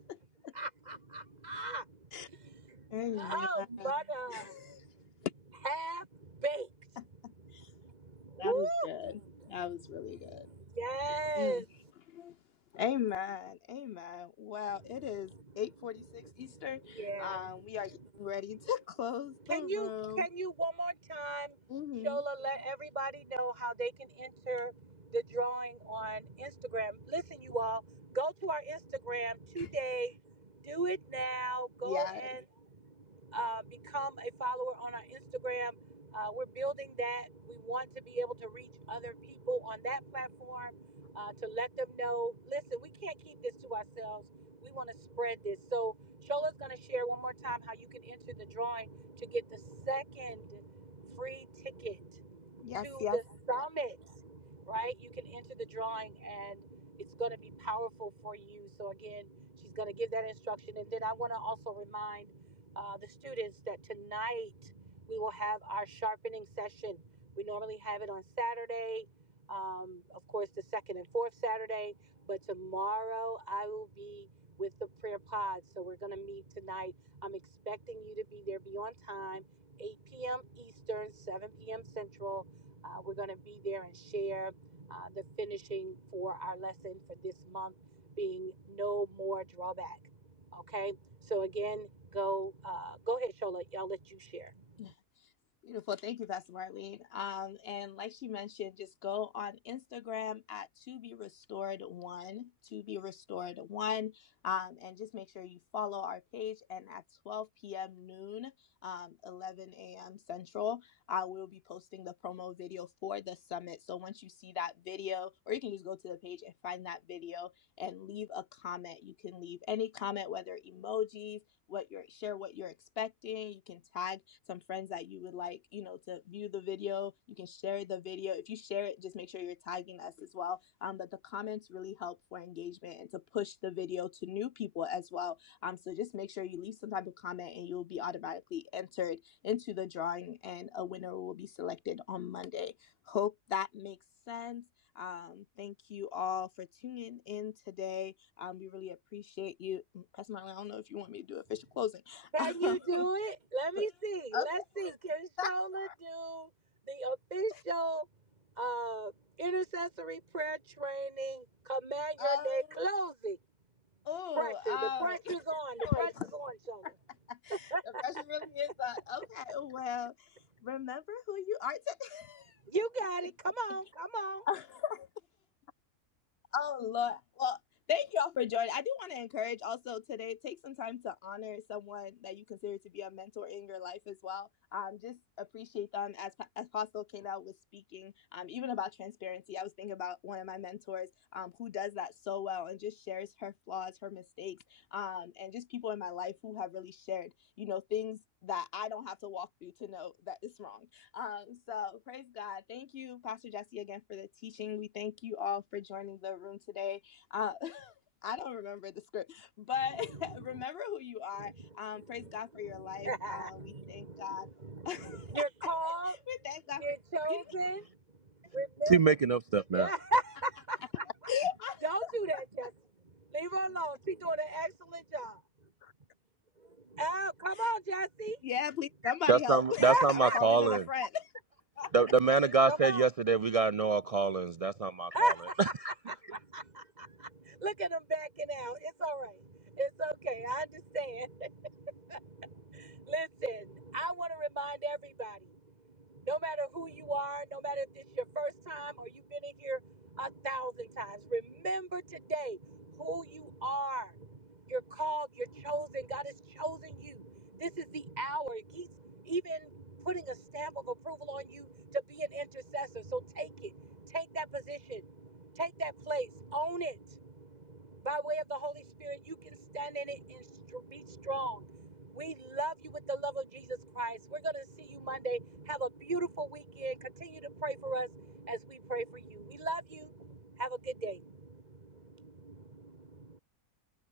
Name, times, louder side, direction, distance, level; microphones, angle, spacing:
voice 1, 0.5-1.9 2.3-2.9 3.1-4.7 5.6-6.7 7.4-7.5 7.8-8.9 10.4-11.7 16.5-16.7 17.0-17.4 19.5-21.6 22.0-30.3 30.6-32.4 32.8-53.2 53.5-67.0 67.3-69.1 69.5-71.9 72.3-74.3 74.6-76.9 77.2-79.4 79.7-87.7 88.2-90.0 90.5-94.5 152.3-156.5 156.9-158.1 158.6-159.1 159.4-163.4 164.4-166.9 167.5-168.0 172.7-174.4 211.4-211.5 212.2-212.3 212.6-214.3 214.6-216.2 216.8-217.8 218.5-219.0 219.7-221.0 221.8-222.7 223.3-225.4 227.0-228.4 229.8-230.4 230.7-230.8 232.7-233.1 235.1-235.7 236.1-245.6 246.1-283.4, right 2 dB, 30° right, 1.8 m, -37 dB
voice 2, 2.9-3.9 4.3-4.8 7.0-7.7 8.4-9.2 9.5-10.5 11.4-11.6 12.1-12.4 12.7-20.3 21.7-22.2 29.6-29.7 31.8-32.2 52.6-53.2 94.8-94.9 95.6-108.5 108.8-117.5 117.8-121.4 121.7-144.0 144.3-144.6 145.0-153.1 153.8-153.9 154.3-155.0 155.4-155.5 155.8-155.9 157.5-157.6 162.2-162.9 164.1-165.3 165.8-166.3 166.8-166.9 167.3-172.8 174.5-175.0 176.5-177.6 177.9-197.3 197.6-207.9 208.2-214.5 214.8-215.4 215.8-215.9 216.3-216.8 217.3-217.4 221.3-222.4 227.6-227.7 228.4-231.2 231.8-231.9, left 9 dB, 70° left, 0.5 m, -38 dB
voice 3, 218.9-219.9 229.3-230.8 231.9-235.2, right 4 dB, 65° right, 0.3 m, -26 dB
omnidirectional pair, 1.6 m